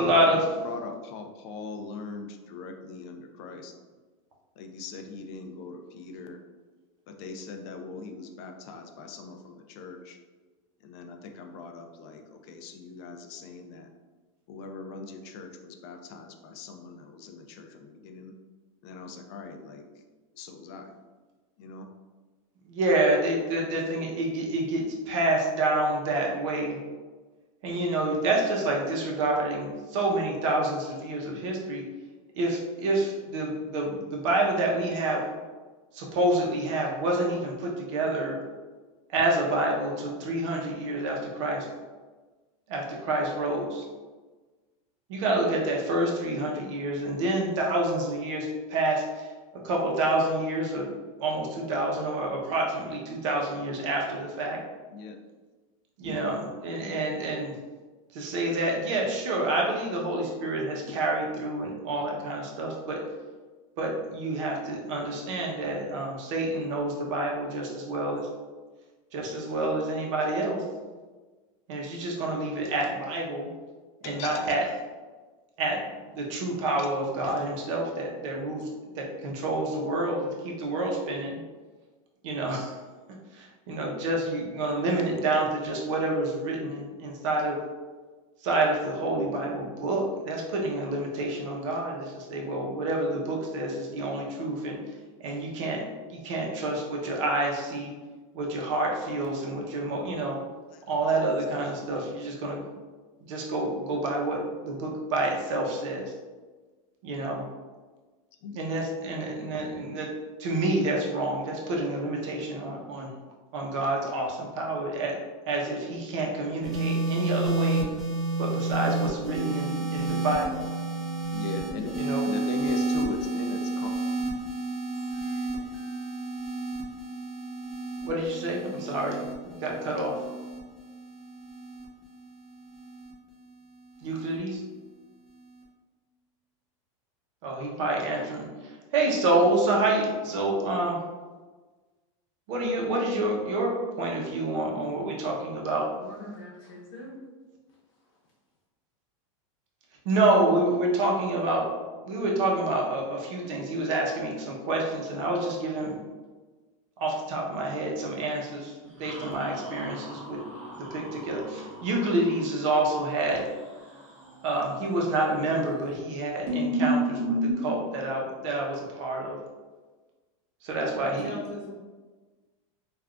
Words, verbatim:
a lot of brought up how Paul learned directly under Christ. Like you said, he didn't go to Peter, but they said that, well, he was baptized by someone from the church. And then I think I brought up like, okay, so you guys are saying that whoever runs your church was baptized by someone that was in the church from the beginning. And then I was like, all right, like, so was I, you know? Yeah, the the, the thing it it gets passed down that way, and you know that's just like disregarding so many thousands of years of history. If if the the the Bible that we have supposedly have wasn't even put together as a Bible until three hundred years after Christ after Christ rose, you got to look at that first three hundred years, and then thousands of years past, a couple thousand years or almost two thousand or approximately two thousand years after the fact. Yeah. You know, and, and, and to say that, yeah, sure, I believe the Holy Spirit has carried through and all that kind of stuff, but but you have to understand that um, Satan knows the Bible just as well as just as well as anybody else. And if you're just going to leave it at Bible and not at at the true power of God himself that, that rules, that controls the world, to keep the world spinning, you know, you know, just you're going to limit it down to just whatever's written in, inside of side of the Holy Bible book. That's putting a limitation on God. It's to say, well, whatever the book says is the only truth, and and you can't you can't trust what your eyes see, what your heart feels, and what your you know all that other kind of stuff. You're just going to just go go by what the book by itself says, you know, and that's and, and, that, and that to me that's wrong. That's putting a limitation on on on God's awesome power, at, as if He can't communicate any other way but besides what's written in, in the Bible. Yeah, and you know the thing is too, it's in its com- What did you say? I'm sorry, got cut off. Euclides? Oh, he probably answering. Hey, Soul. So how you? So um, what are you? What is your your point of view on, on what we're talking about? Water baptism? No, we we're talking about. We were talking about a, a few things. He was asking me some questions, and I was just giving him off the top of my head some answers based on my experiences with the Pick Together. Euclides has also had. Um, he was not a member, but he had encounters with the cult that I that I was a part of. So that's why he.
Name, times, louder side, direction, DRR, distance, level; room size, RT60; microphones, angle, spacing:
voice 1, 0.0-0.5 22.7-26.8 27.6-31.8 32.4-35.2 35.9-38.4 39.1-41.7 42.7-43.8 45.1-49.3 49.6-50.9 51.2-54.6 56.0-57.5 58.1-63.0 63.8-68.3 69.1-70.6 71.7-73.5 74.0-74.6 75.6-78.7 79.0-81.4 82.2-82.7 83.3-87.6 88.4-94.8 95.2-95.8 96.1-97.9 98.3-100.4 100.9-102.6 103.3-106.1 107.0-107.5 108.6-110.1 110.4-113.2 113.5-115.2 115.5-117.8 118.4-120.5 122.0-122.3 128.0-130.1 134.0-134.6 137.4-141.0 142.5-145.8 150.0-151.6 152.0-156.0 157.0-160.4 160.9-163.4 164.4-169.4 170.6-171.3, right 2 dB, 65° right, -1 dB, 0.8 m, -28 dB
voice 2, 0.5-3.7 4.6-6.4 7.1-10.2 10.8-13.9 14.5-18.3 18.8-19.9 20.3-20.9 21.6-21.9 54.9-55.2 60.9-61.0 74.0-74.5 76.8-76.9 100.7-100.8 108.4-108.6 121.3-123.9 125.1-126.1, left 4 dB, 50° left, 4 dB, 0.4 m, -40 dB
sound 1, 116.6-133.1 134.0-134.4, right 2 dB, ahead, 0.6 m, -31 dB
voice 3, 146.0-147.2 171.0-171.7, left 1 dB, 75° left, -6 dB, 0.9 m, -41 dB
sound 2, 159.0-162.4 165.1-165.6 165.9-166.0 166.5-167.5, right 1 dB, 45° right, 1.1 m, -31 dB
3.3 x 2.4 x 2.4 m, 1.3 s
supercardioid pair, 150°, 17 cm